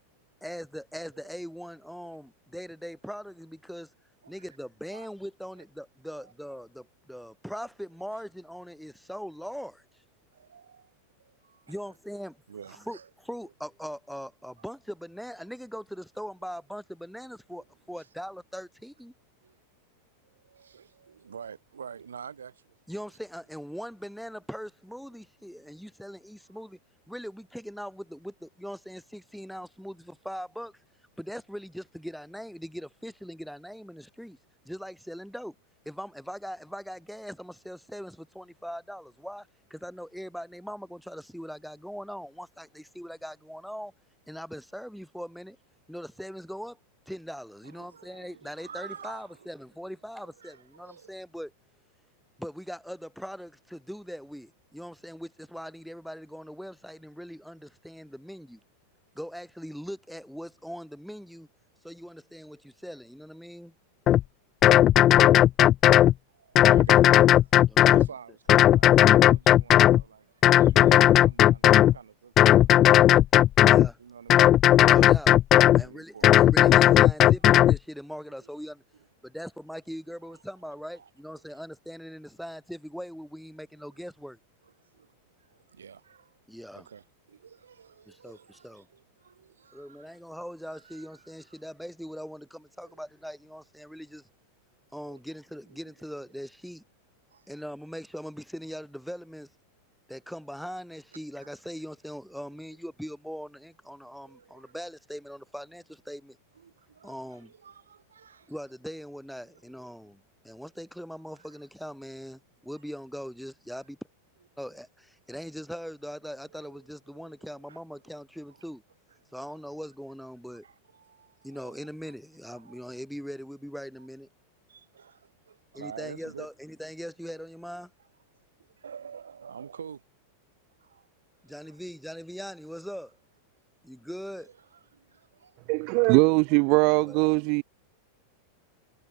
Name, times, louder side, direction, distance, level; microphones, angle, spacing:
voice 1, 0.4-3.9 4.3-9.8 11.7-12.4 12.7-19.1 22.9-26.8 27.1-30.8 31.2-34.4 34.6-35.5 35.8-43.9 44.3-45.6 45.9-46.8 47.1-51.5 52.4-58.6 59.1-61.5 61.8-63.7 67.7-68.0 73.6-74.0 74.3-74.4 74.9-75.3 75.7-78.8 79.2-84.4 86.5-86.9 88.1-88.9 89.7-94.3 94.9-96.8 97.5-99.5 100.1-106.4 107.0-107.5 108.5-114.0 114.6-118.8 119.3-120.6 121.4-124.3 125.7-127.9 131.4-133.2 133.8-134.5 136.7-137.2, equal, ahead, 3.2 m, -41 dB
voice 2, 10.3-10.9 11.2-11.9 12.5-13.1 19.4-19.6 20.3-22.8 26.5-26.6 47.6-49.5 50.2-51.1 66.3-73.1 74.0-75.2 75.7-76.3 78.4-78.5 80.2-80.4 80.9-81.1 81.5-81.6 84.8-85.1 85.4-90.2 90.7-91.6 92.8-93.0 95.0-95.2 95.7-95.8 97.3-97.5 104.2-104.8 106.6-108.5 111.4-111.6 116.5-116.9 117.1-117.8 118.5-118.6 119.5-119.6 120.6-121.8 122.1-122.2 122.5-122.8 124.7-126.5 128.7-130.0 130.8-131.1 131.4-131.8 134.4-136.2, right 7 dB, 70° right, 6.1 m, -48 dB
sound 1, 64.1-64.2 64.6-66.1 66.6-68.1 68.5-70.0 70.4-72.0 72.4-73.9 74.3-75.8 76.2-77.8, left 12 dB, 30° left, 0.4 m, -17 dB
voice 3, 135.7-137.6, right 33 dB, 45° right, 0.4 m, -21 dB
figure-of-eight pair, 90°, 0 cm